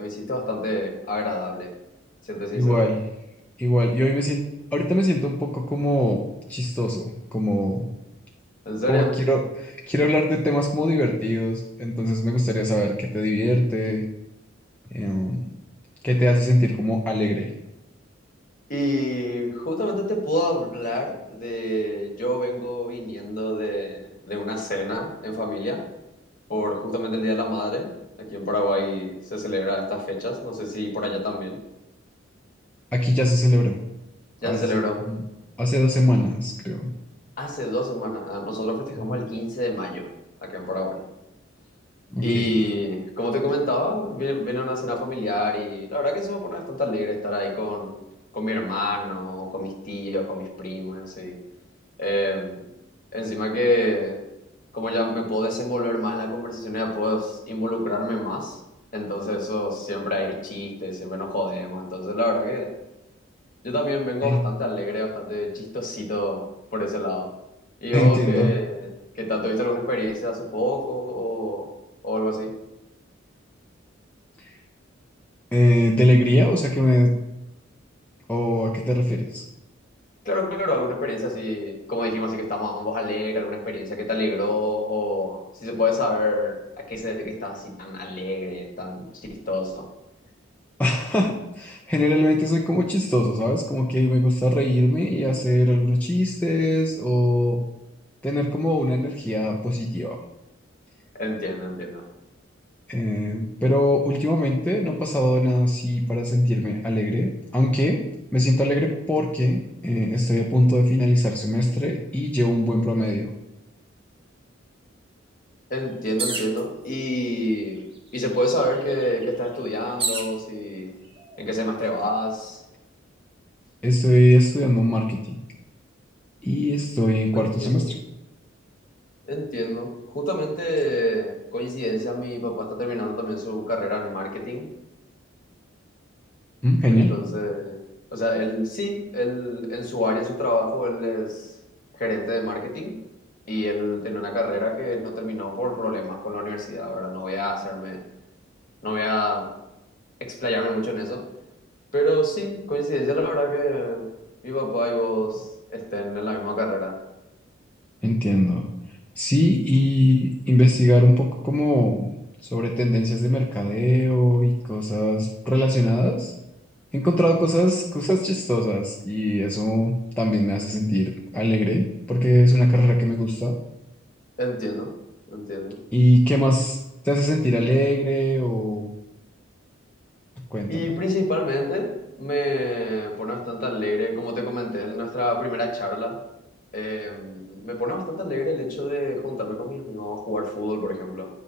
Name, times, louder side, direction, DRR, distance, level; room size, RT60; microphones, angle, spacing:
voice 1, 0.0-1.7 2.3-2.8 8.6-9.1 18.7-25.8 26.5-27.9 28.2-31.6 34.4-35.0 37.4-40.1 40.4-41.0 42.2-47.9 48.3-51.4 52.0-52.6 53.1-54.2 54.7-58.6 58.9-62.7 63.6-66.4 66.7-67.3 67.8-68.9 69.1-71.7 72.0-72.5 80.2-89.9 101.1-102.0 115.7-117.8 118.1-120.9 121.4-122.6 127.3-127.9 129.3-134.7 136.9-137.8 138.1-141.5 141.9-142.9 143.5-148.0 148.8-149.5 150.2-151.2 151.9-154.0 154.4-156.9 174.4-174.9 175.3-175.7 180.7-181.9 182.2-186.2 186.7-191.3, left 1 dB, 45° left, 1 dB, 1.4 m, -27 dB
voice 2, 2.5-3.0 3.6-4.4 4.7-6.2 6.5-7.9 8.9-14.0 14.9-15.4 16.0-17.5 32.9-33.8 34.4-34.8 35.1-35.2 35.6-36.9 42.1-42.5 64.2-64.4 67.9-68.5 74.4-74.5 75.5-77.1 78.3-79.4 90.8-97.6 98.2-100.2 102.9-108.0 108.3-113.3 123.8-125.4 126.4-128.0 136.6-137.1 158.0-158.7 159.2-162.2 162.5-166.3 166.9-173.6 175.9-176.8 177.0-178.9 180.5-180.9, left 1 dB, 10° left, -1 dB, 0.5 m, -21 dB
sound 1, 116.2-116.6 117.5-117.6 118.0-120.3 121.1-121.6, right 3 dB, 25° right, 0.9 m, -30 dB
9.7 x 5.3 x 2.7 m, 0.92 s
head